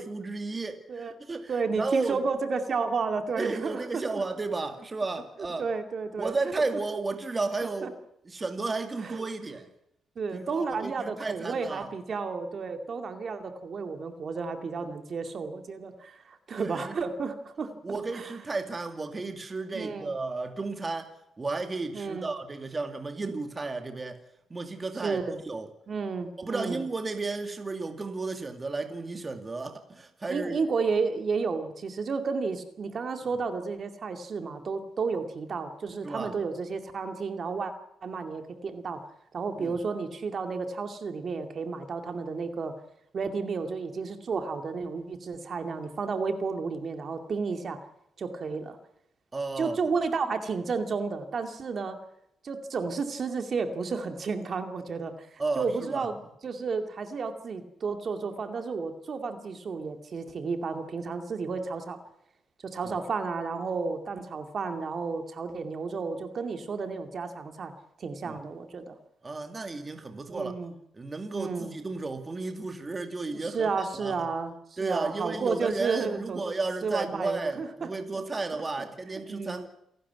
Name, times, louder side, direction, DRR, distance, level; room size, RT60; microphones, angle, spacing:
voice 1, 0.0-2.2 3.4-5.6 6.2-7.9 8.3-9.7 10.3-11.9 16.6-17.0 17.8-21.1 21.4-24.2 24.5-25.2 25.4-25.7 26.4-30.6 36.0-36.4 39.6-39.8 49.3-49.8 55.4-56.1 62.8-62.9 68.3-68.4 69.2-70.5 70.9-73.7 74.0-74.2 74.8-79.7, right 3 dB, 25° right, 6 dB, 2.3 m, -33 dB
voice 2, 1.5-4.0 5.6-6.4 6.7-6.8 7.8-7.9 9.0-9.2 10.2-17.7 18.1-18.3 19.7-20.1 21.9-22.3 25.0-25.4 25.9-26.8 30.3-37.7 38.0-39.0 39.3-42.7 43.1-47.8 48.2-48.8 49.6-52.0 52.4-62.0 62.6-67.7 68.0-69.0 70.3-70.7 71.3-71.7 73.4-76.5 76.8-77.9 78.5-78.8 79.3-79.6, right 4 dB, 45° right, 6 dB, 2.4 m, -32 dB
28.5 x 12.0 x 9.6 m, 0.79 s
cardioid pair, 125°, 0 cm